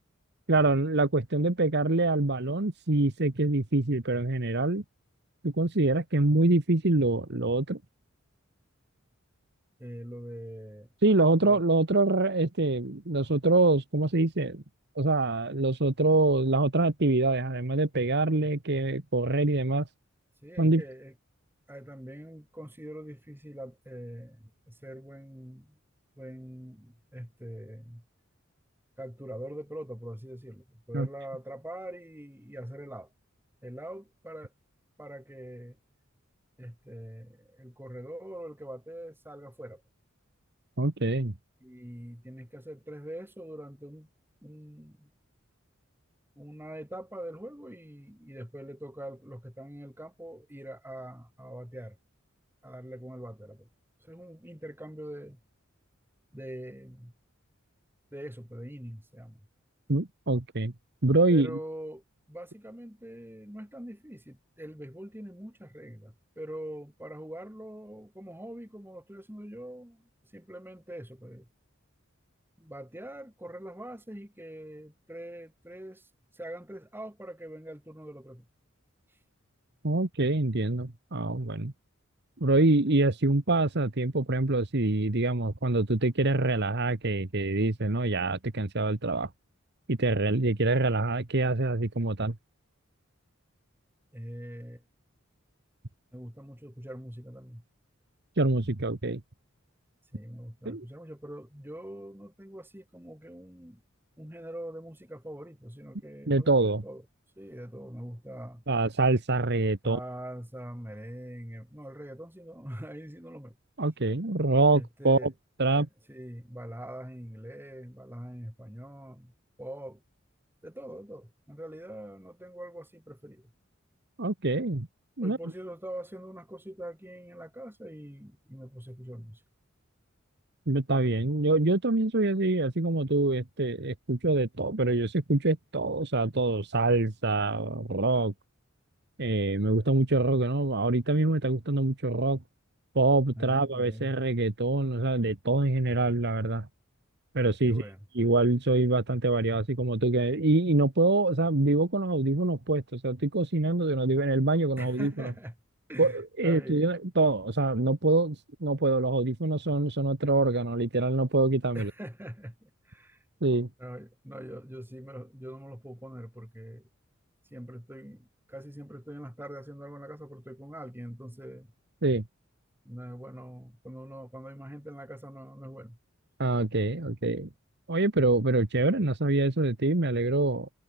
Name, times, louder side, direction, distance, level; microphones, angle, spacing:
voice 1, 0.5-4.8 5.4-7.8 11.0-14.6 14.9-19.9 20.6-20.8 30.9-31.1 40.8-41.3 59.9-60.7 61.0-61.6 79.8-81.7 82.4-89.3 89.9-92.3 98.4-99.2 100.6-100.8 106.3-106.8 108.7-110.0 113.8-115.3 115.6-115.9 124.2-124.9 125.2-125.4 130.7-138.3 139.2-142.4 142.9-146.7 147.3-147.8 148.1-155.3 156.0-161.9 163.4-163.7 172.0-172.2 176.4-177.5 177.9-180.7, right 2 dB, 55° right, 1.5 m, -25 dB
voice 2, 9.8-10.9 11.4-11.6 20.4-21.1 21.7-25.8 26.2-28.0 29.0-33.1 33.6-34.5 35.0-35.8 36.6-39.8 41.6-44.1 44.4-45.1 46.4-52.0 52.6-53.7 54.0-55.4 56.3-57.1 58.1-59.4 61.3-71.5 72.6-76.1 76.3-78.5 94.1-94.8 96.1-97.6 100.1-103.8 104.2-107.0 107.4-108.6 109.8-113.5 114.7-115.3 115.7-119.3 119.6-120.0 120.6-123.5 125.2-129.4 143.4-144.2 147.6-148.0 154.8-155.6 155.9-156.9 161.7-163.2 163.8-166.9 167.5-171.7 172.9-176.0, right 1 dB, 10° right, 3.6 m, -43 dB
head